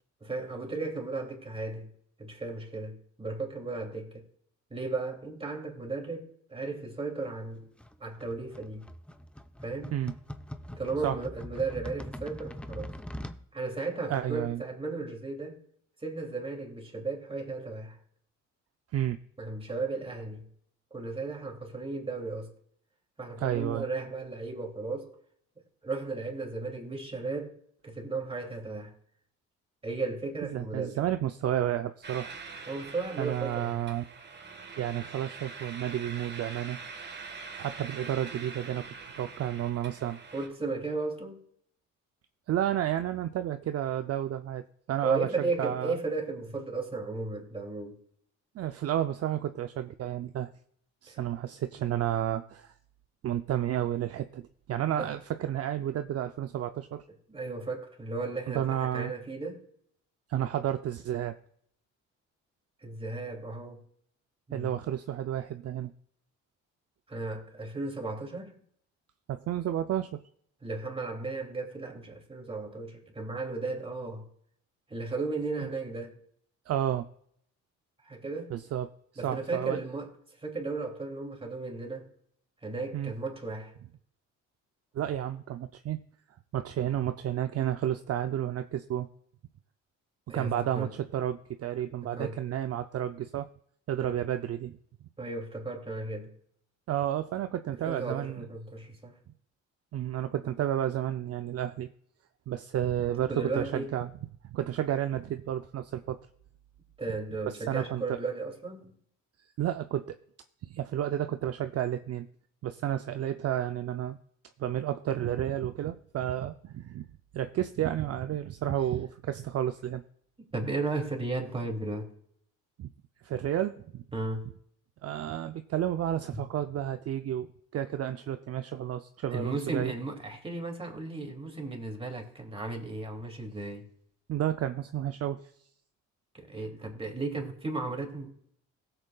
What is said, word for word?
فاهم؟ أبو تريكة كان موجود على الدكة عادي، مكانش فيها مشكلة، بركات كان موجود على الدكة. ليه بقى؟ أنت عندك مدرب عارف يسيطر على على التوليفة دي، فاهم؟ امم طالما صح. الم- المدرب عارف يسيطر فخلاص. احنا ساعتها ايوه في ايوه. ساعة مانويل جوزيه ده كسبنا الزمالك بالشباب حوالي تلاتة واحد، امم من شباب الأهلي. كنا ساعتها احنا خسرانين الدوري أصلا، فاحنا قررنا ايوه نريح بقى اللعيبة وخلاص. رحنا لعبنا الزمالك بالشباب كسبناهم حوالي تلاتة واحد. هي الفكرة في الز- المدرب. الزمالك مستواه واقع بصراحة. هو بصراحة بقاله فترة. انا يعني خلاص شايفه النادي بيموت بأمانة. حتى بالإدارة الجديدة دي أنا كنت متوقع إن هم مثلا. هو أنت زملكاوي أصلا؟ لا أنا يعني أنا متابع كده ده وده عادي، هو أنا إيه فريقك إيه بشجع. فريقك المفضل أصلا عموما في العموم؟ في الأول بصراحة كنت بشجع يعني الأهلي، بس أنا ما حسيتش إن أنا منتمي أوي للحتة دي. يعني أنا لا. فاكر نهائي الوداد بتاع ألفين وسبعتاشر أيوة فاكر اللي هو اللي احنا ده. اتضحك أنا علينا فيه ده. أنا حضرت الذهاب الذهاب أهو. اللي هو خلص واحد واحد ده هنا. أنا ألفين وسبعتاشر ألفين وسبعتاشر. اللي محمد عبد المنعم جاب فيه، لأ مش ألفين وسبعتاشر اللي كان معاه الوداد اه، اللي خدوه مننا هناك ده. اه حاجة كده. بالظبط بس أنا صح صح فاكر أول. الم... بس فاكر دوري الأبطال اللي هم خدوه مننا هناك كان مم. ماتش واحد. لا يا عم كان ماتشين، ماتش هنا وماتش هناك، هنا خلص تعادل وهناك كسبوه. لا وكان بعدها ماتش افتكرت. الترجي تقريبا، بعدها كان افتكرت. نايم مع الترجي صح. اضرب يا بدري دي. أيوة افتكرت أنا كده. اه فانا كنت متابع ألفين وسبعتاشر زمان. ألفين وتمنتاشر صح. مم، انا كنت متابع بقى زمان يعني الاهلي، بس آه، برضه كنت ودلوقتي بشجع. كنت بشجع ريال مدريد برضه في نفس الفتره. أنت ما بس انا بتشجعش الكورة كنت. دلوقتي أصلا؟ لا كنت يعني في الوقت ده كنت بشجع الاثنين، بس انا سا- لقيتها يعني ان انا بميل اكتر للريال وكده، فركزت يعني مع الريال الصراحه وفكست خالص لهنا. طب إيه رأيك في الريال طيب دلوقتي؟ في الريال آه. آه بيتكلموا بقى على صفقات بقى هتيجي وكده كده. انشيلوتي ماشي خلاص، تشافي الونسو الموسم جاي. الم... احكي لي مثلا، قول لي الموسم بالنسبة لك كان عامل ايه او ماشي ازاي؟ ده كان موسم وحش قوي. ك- إيه؟ طب ليه كان في معاملات؟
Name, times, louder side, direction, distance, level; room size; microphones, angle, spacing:
voice 1, 0.2-1.9 2.2-4.2 4.7-7.7 8.0-8.9 9.6-9.9 10.8-13.0 13.5-15.6 16.0-18.0 19.4-20.5 20.9-22.5 23.2-25.1 25.8-27.5 27.8-28.9 29.8-31.0 32.7-33.8 40.3-41.4 45.0-48.0 51.1-51.2 55.0-55.1 57.3-59.6 62.8-63.8 64.5-64.7 67.1-68.6 70.6-74.3 74.9-76.2 78.0-78.5 79.2-80.1 80.4-82.1 82.6-83.7 90.3-90.9 92.0-92.4 94.0-94.2 95.2-96.3 97.8-99.2 103.3-103.9 107.0-109.0 120.4-122.1 124.1-124.5 126.3-126.4 129.3-133.9 136.3-138.4, right 3 dB, 20° right, 2.5 m, -35 dB
sound 1, 7.8-13.4, equal, 5° left, 0.7 m, -42 dB
voice 2, 14.1-14.6 18.9-19.2 23.4-23.8 30.4-32.3 33.2-34.0 34.8-36.8 37.5-38.9 39.2-40.2 42.5-44.6 44.9-46.0 48.6-50.5 51.0-52.7 53.2-54.4 54.7-57.0 58.5-59.1 60.3-61.3 64.5-65.9 69.3-70.2 76.7-77.1 78.5-78.9 79.1-79.8 82.9-83.1 84.9-86.0 86.5-89.1 90.3-93.5 93.9-94.8 96.9-98.5 99.9-101.9 102.5-104.1 104.4-106.2 107.7-108.2 109.6-110.2 110.6-112.3 112.6-114.2 114.6-117.1 117.3-120.0 122.8-122.9 123.2-124.0 125.0-127.5 127.7-129.9 134.3-135.4, right 11 dB, 55° right, 0.5 m, -31 dB
sound 2, 32.0-40.5, right 5 dB, 35° right, 1.4 m, -44 dB
17.5 x 7.9 x 2.3 m
cardioid pair, 90°, 30 cm